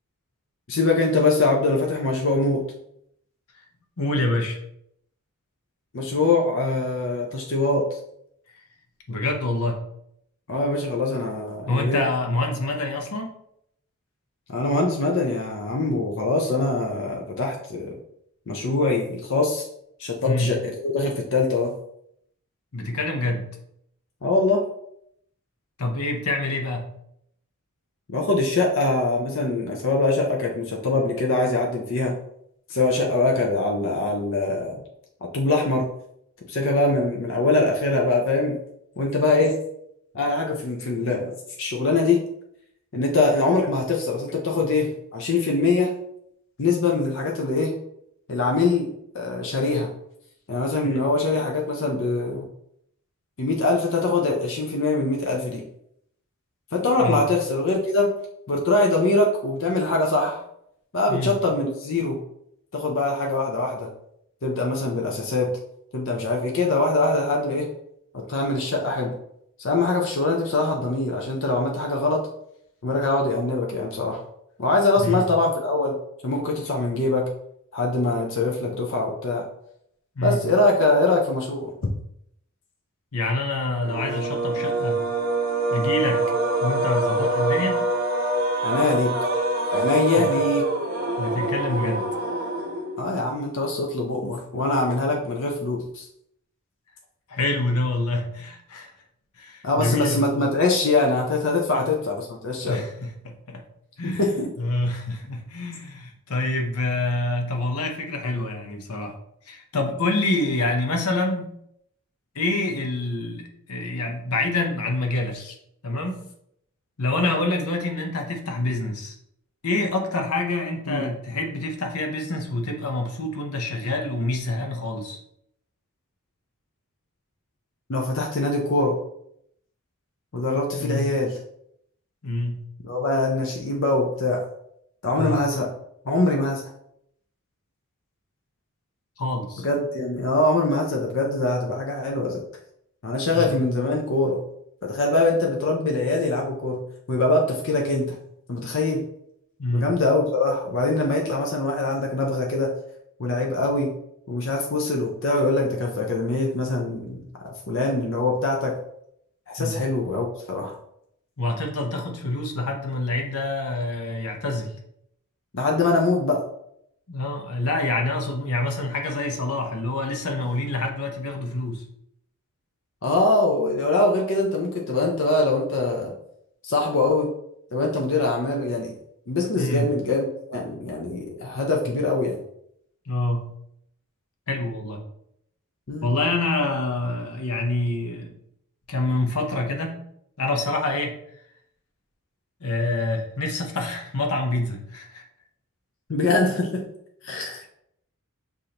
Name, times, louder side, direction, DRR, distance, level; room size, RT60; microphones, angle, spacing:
voice 1, 0.7-2.7 5.9-8.0 10.5-12.0 14.5-17.9 18.5-19.7 20.0-21.7 24.2-24.6 28.1-32.2 32.7-34.8 35.2-35.9 36.5-38.6 39.0-39.6 40.1-42.2 42.9-45.9 46.6-47.7 48.3-49.9 50.5-52.5 53.4-55.6 56.7-58.1 58.5-60.4 60.9-62.2 62.7-63.9 64.4-65.5 65.9-67.7 68.1-69.1 69.6-72.3 72.8-74.2 74.6-76.0 76.2-77.3 77.7-79.4 80.2-81.7 88.6-89.2 89.7-90.6 93.0-96.0 99.6-102.8 104.0-104.5 120.9-121.0 127.9-129.0 130.3-131.3 132.8-134.5 135.0-135.7 136.1-136.6 139.6-142.4 143.0-144.4 144.8-148.2 148.5-149.0 149.7-152.7 153.2-153.9 154.3-158.7 159.5-160.8 165.5-166.4 173.0-176.1 176.6-177.3 177.7-178.9 179.3-182.4 185.9-186.1 196.1-196.8 197.2-197.6, left 2 dB, 60° left, 0 dB, 0.6 m, -23 dB
voice 2, 4.0-4.6 9.1-9.9 11.7-13.3 20.2-20.6 22.7-23.5 25.8-26.9 50.8-51.0 57.0-57.2 61.1-61.3 75.0-75.2 80.2-80.4 83.1-85.0 85.7-86.3 86.6-87.8 90.1-90.3 91.2-92.0 97.3-98.9 99.4-100.5 101.7-101.8 102.6-103.6 104.0-104.3 104.6-109.1 109.5-111.5 112.3-113.4 113.7-115.5 115.8-116.2 117.0-119.1 119.6-125.2 130.8-131.2 132.2-132.6 135.2-135.4 139.2-139.7 143.3-143.6 149.6-149.9 159.6-159.8 161.4-164.7 167.1-171.8 179.6-179.9 183.1-183.5 184.5-185.0 186.0-188.3 188.9-190.0 190.4-191.2 192.6-195.2, left 2 dB, 85° left, 3 dB, 0.8 m, -26 dB
sound 1, 83.8-93.2, right 2 dB, 40° right, 0.7 m, -25 dB
6.8 x 2.6 x 2.9 m, 0.73 s
head